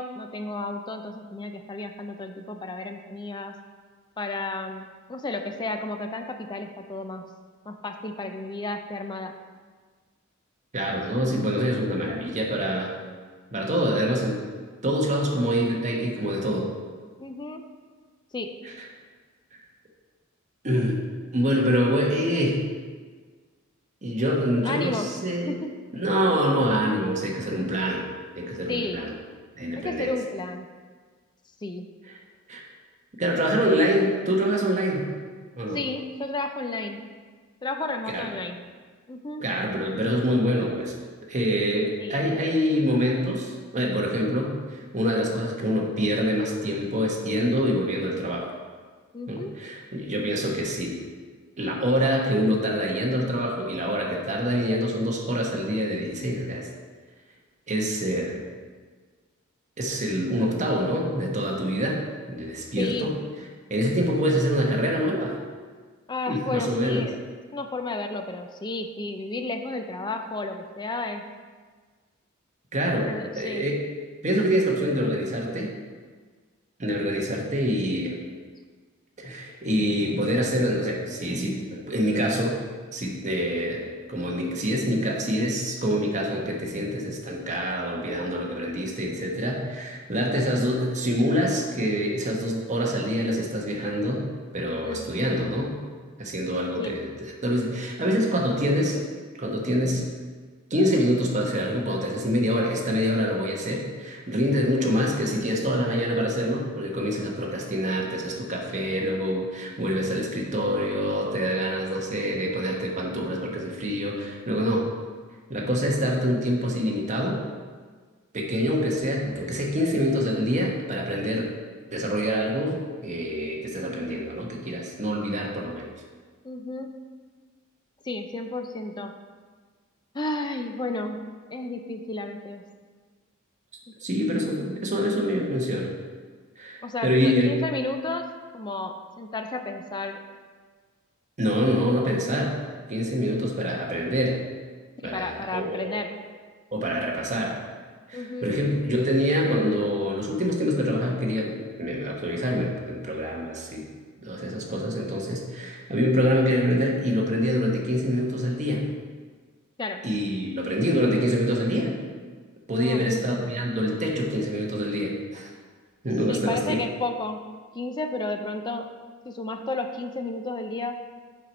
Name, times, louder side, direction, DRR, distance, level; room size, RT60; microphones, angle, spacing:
voice 1, 0.0-3.5 4.2-7.3 7.7-9.3 17.2-17.6 18.3-18.5 24.6-25.1 25.5-25.8 26.3-26.4 28.7-29.0 29.8-30.7 31.6-31.8 35.7-37.0 37.6-38.6 39.1-39.5 42.0-42.2 49.1-49.6 62.8-63.1 66.1-67.2 67.5-71.2 73.1-73.7 94.8-95.1 96.8-96.9 124.0-124.3 126.4-126.9 128.0-129.1 130.1-131.2 131.5-132.6 133.9-134.0 136.8-140.2 145.0-146.1 148.1-148.6 159.8-160.0 162.8-163.5 166.3-167.4 167.7-168.9 169.2-171.0, left 2 dB, 20° left, 6 dB, 0.5 m, -32 dB
voice 2, 10.7-12.9 13.5-14.4 14.8-16.7 18.6-18.9 20.6-21.0 21.3-22.6 24.0-25.5 25.9-28.0 28.4-29.1 29.5-30.1 32.5-32.6 33.2-35.1 35.6-35.8 38.1-38.3 39.4-40.9 41.3-48.5 49.3-51.0 51.6-56.7 57.7-58.4 59.8-62.0 62.3-63.2 63.7-65.4 66.3-67.1 72.7-73.8 74.2-75.7 76.8-78.2 79.2-82.6 82.9-94.2 94.5-95.8 96.2-97.1 97.4-99.0 99.3-100.1 100.7-114.9 115.5-117.4 118.3-121.5 121.9-122.8 123.0-125.9 134.0-135.9 136.6-137.5 141.4-142.6 142.9-144.4 145.0-146.0 146.7-147.6 148.1-153.8 154.2-158.9 160.0-162.0 162.7-165.5 166.0-166.8, equal, 35° right, 0 dB, 1.1 m, -26 dB
7.6 x 4.5 x 5.2 m, 1.5 s
head